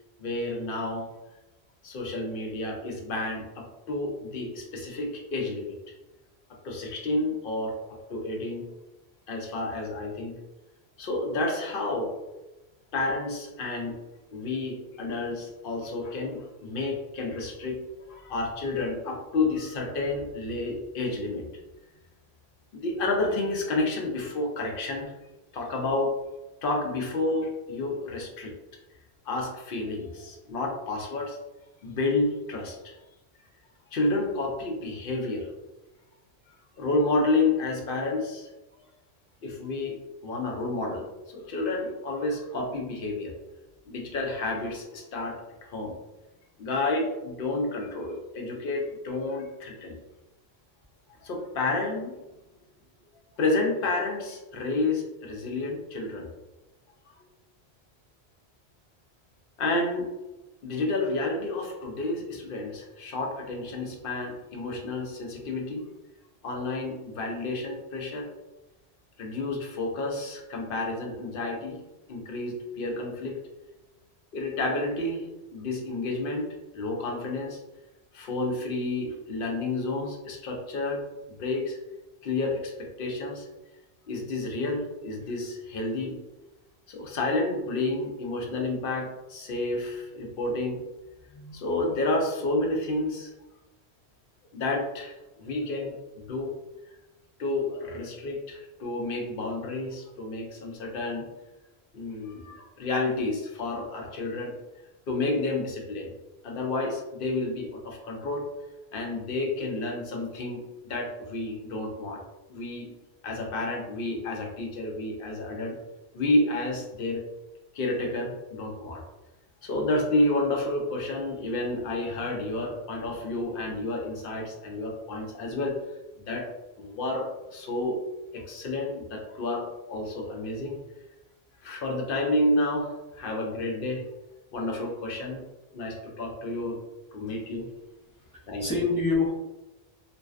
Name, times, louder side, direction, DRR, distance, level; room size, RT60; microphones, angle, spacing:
voice 1, 0.2-1.1 1.8-5.7 6.5-8.7 9.3-10.3 11.0-12.1 12.9-14.0 14.3-17.8 18.1-21.5 22.7-25.1 25.5-26.1 26.6-28.5 29.3-31.4 31.8-33.0 33.9-35.5 36.5-38.5 39.4-41.0 41.3-43.3 43.9-45.9 46.6-50.0 51.2-52.1 53.4-56.3 59.6-60.1 60.6-65.9 66.4-68.3 69.2-71.8 72.1-73.4 74.3-75.2 75.5-76.5 76.7-77.6 78.1-81.0 81.4-81.8 82.2-83.5 84.1-86.2 86.9-90.8 91.3-93.3 94.5-96.5 97.4-101.3 101.9-104.6 105.1-106.1 106.4-108.5 108.9-112.2 112.5-112.9 113.2-115.8 116.1-117.2 117.7-119.0 119.6-125.7 126.3-126.5 126.8-128.0 128.3-130.8 131.6-134.0 134.5-135.4 135.7-136.8 137.1-137.7 138.5-138.7, left 2 dB, 60° left, 0 dB, 0.7 m, -30 dB
voice 2, 138.2-139.3, left 3 dB, 30° left, -7 dB, 0.4 m, -27 dB
2.5 x 2.2 x 2.3 m, 1.0 s
omnidirectional pair, 1.1 m